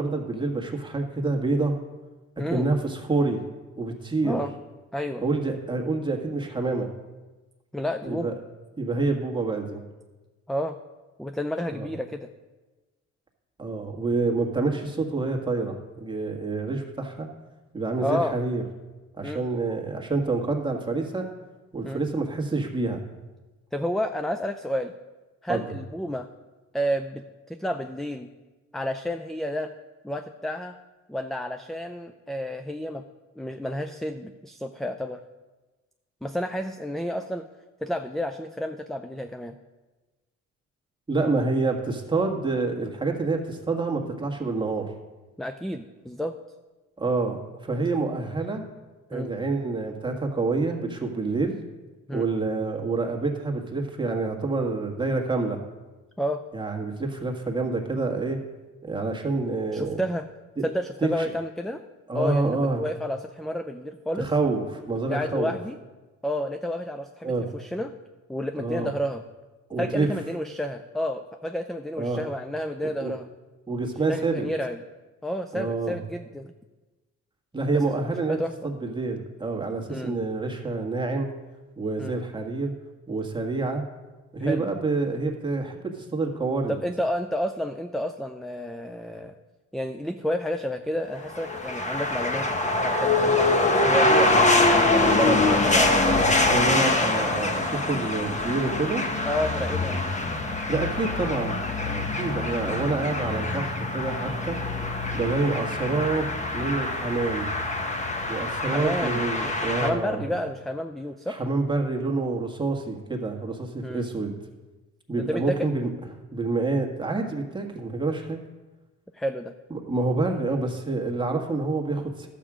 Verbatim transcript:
برضك بالليل بشوف حاجة كده بيضة أكنها امم فسفوري وبتطير، اه ايوه أقول دي أقول دي أكيد مش حمامة. لا دي بوبة. يبقى يبقى هي البوبة بقى دي. اه وبتلاقي دماغها كبيره اه كده. اه وما بتعملش صوت وهي طايرة، ي- الريش بتاعها بيبقى عامل زي اه الحرير، امم عشان عشان تنقض على الفريسة امم والفريسة ما تحسش بيها. طب هو انا عايز اسالك سؤال، هل اتفضل. البومه آه بتطلع بالليل علشان هي ده الوقت بتاعها، ولا علشان آه هي ما مش- ملهاش صيد الصبح يعتبر؟ بس انا حاسس ان هي اصلا بتطلع بالليل عشان الفئران بتطلع بالليل هي كمان. لا، ما هي بتصطاد الحاجات اللي هي بتصطادها ما بتطلعش بالنهار. لا اكيد بالظبط. اه فهي مؤهلة، امم العين بتاعتها قوية بتشوف بالليل، امم وال- ورقبتها بتلف، يعني يعتبر دايرة كاملة، اه يعني بتلف لفة جامدة كده ايه، علشان آه، شفتها، تصدق ت- شفتها بقى وهي تمشي. تعمل كده. اه يعني اه انا كنت واقف اه على سطح مره بالليل خالص، تخوف، كنت منظرها قاعد يخوف. لوحدي. اه لقيتها وقفت على سطح بتلف في اه وشنا ومدينا اه ظهرها. فجاه لقيتها مديني وتلف. وشها، اه فجاه لقيتها مديني وشها اه وعنها مديني و- ظهرها. و- وجسمها شكلها كان ثابت. يرعب. اه ثابت ثابت اه جدا. لا، هي بس مؤهلة شكلها إنها تصطاد تحفه. بالليل، أو على أساس امم إن ريشها ناعم وزي امم الحرير وسريعة. هي حلو. بقى ب... هي بتحب تصطاد طب القوارض. انت انت اصلا انت اصلا آه، يعني ليك هوايه في حاجه شبه كده؟ انا حاسس انك يعني عندك معلومات في الحاجات في المواضيع دي، ولا مجرد ان انت إن أنا أ- أ- أشوف الطيور وكده. اه تراقبها؟ لا أكيد طبعا، أكيد أنا وأنا قاعد على البحر كده حتى بلاقي أسرار من الحمام، وأسرار حمام. من حمام بري آه بقى مش حمام بيوت، صح؟ حمام بري لونه رصاصي كده، رصاصي في امم اسود، ده ده بيبقى ممكن بيتاكل؟ بالم- بالمئات عادي، بيتاكل ما يجراش حاجه. حلو ده. ما هو بري اه، بس اللي اعرفه ان هو بياخد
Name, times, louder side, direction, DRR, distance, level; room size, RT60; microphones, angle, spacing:
voice 1, 0.0-1.8 2.4-3.4 3.8-4.4 5.2-6.9 8.0-8.3 8.8-9.8 11.7-11.9 13.6-17.3 17.7-18.6 19.2-21.3 21.7-23.0 25.5-25.6 41.1-44.9 47.0-48.7 49.1-51.6 52.1-55.6 56.5-58.4 58.8-60.0 60.6-60.7 61.0-61.3 62.1-62.8 64.2-65.5 67.2-67.5 68.6-68.9 69.7-70.1 72.0-72.2 72.8-73.1 73.7-74.5 75.5-76.0 77.5-78.4 78.6-81.3 81.8-82.7 83.1-83.8 84.3-86.8 95.1-95.6 96.5-99.0 100.7-101.6 101.9-104.6 105.1-107.5 108.3-110.4 111.3-114.4 115.1-115.9 116.3-118.4 119.7-122.3, right 3 dB, 15° right, 1 dB, 1.7 m, -27 dB
voice 2, 2.4-2.7 4.2-4.5 4.9-5.2 7.7-8.3 10.5-10.8 11.2-12.3 18.0-18.3 19.2-19.4 21.8-22.0 23.7-24.9 25.4-26.3 26.7-28.3 28.7-29.7 30.0-30.7 31.1-33.0 33.4-35.2 36.2-37.5 37.8-39.6 45.4-46.3 49.1-49.3 52.1-52.3 56.2-56.4 59.7-60.3 60.6-61.8 62.1-64.3 65.1-65.8 66.2-67.9 68.3-69.2 69.8-73.3 74.1-74.8 75.2-76.5 77.9-78.0 78.3-78.7 79.9-80.1 82.0-82.2 84.4-84.7 86.7-89.3 89.7-92.5 92.8-94.5 94.9-96.2 99.3-100.0 108.7-109.2 109.8-111.4 113.8-114.1 115.2-115.7 119.1-119.5, equal, ahead, 7 dB, 0.5 m, -30 dB
sound 1, 91.3-109.9, left 2 dB, 25° left, 1.1 m, -24 dB
11.5 x 7.6 x 4.9 m, 1.2 s
cardioid pair, 90°, 30 cm